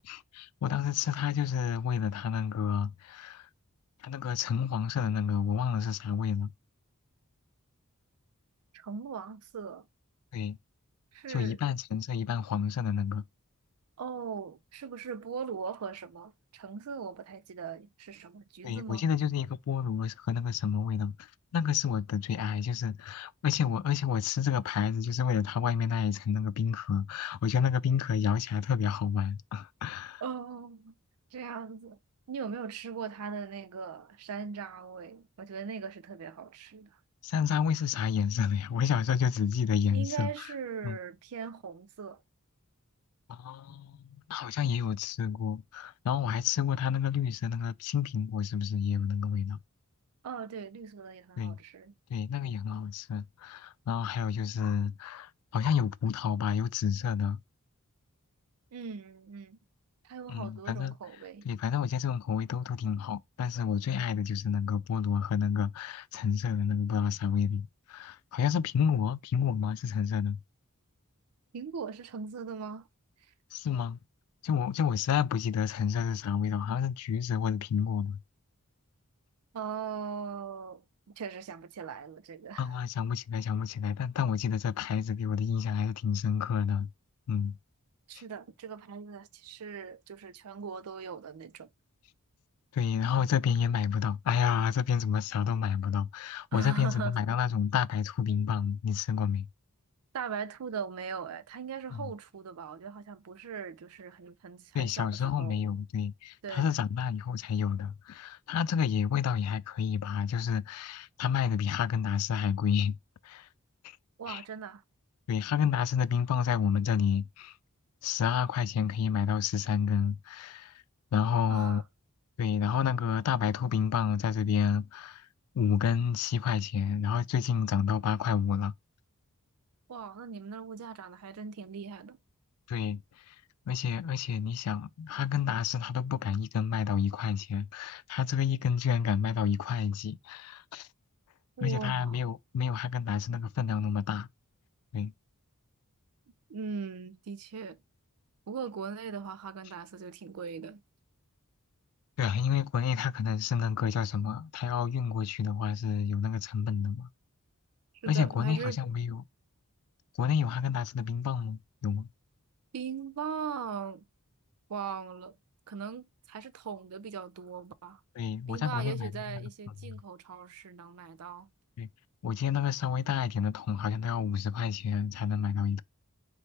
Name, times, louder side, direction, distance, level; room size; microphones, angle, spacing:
voice 1, 0.1-3.5 4.0-6.5 10.3-10.6 11.3-13.2 18.6-30.2 37.2-40.3 40.8-41.0 43.3-49.6 51.4-51.6 52.1-57.4 60.3-60.9 61.4-70.4 73.5-74.0 74.4-78.2 82.6-86.9 87.3-87.6 92.7-99.5 101.9-102.1 104.7-113.0 113.2-113.5 113.8-114.0 114.3-114.4 115.3-117.5 118.0-120.7 121.1-121.8 122.4-125.3 125.6-128.7 132.7-133.0 133.3-133.4 133.7-140.9 141.6-144.3 144.9-145.1 152.2-157.1 158.1-159.2 160.2-162.1 168.2-169.5 169.9-170.0 171.8-171.9 172.2-175.8, left 7 dB, 80° left, 0.3 m, -30 dB
voice 2, 8.7-9.9 11.1-11.6 14.0-19.0 30.2-30.9 31.3-32.0 32.3-36.9 39.9-42.2 50.2-51.9 58.7-59.6 60.0-61.5 71.5-72.9 79.5-82.6 88.1-91.7 96.5-97.1 100.1-105.6 106.4-106.7 114.2-114.8 121.5-121.8 129.9-132.2 141.6-142.2 146.5-147.8 148.5-150.8 158.0-158.8 162.7-164.0 164.7-165.4 165.7-168.0 168.5-171.5, right 6 dB, 85° right, 0.4 m, -40 dB
4.3 x 3.2 x 2.8 m
head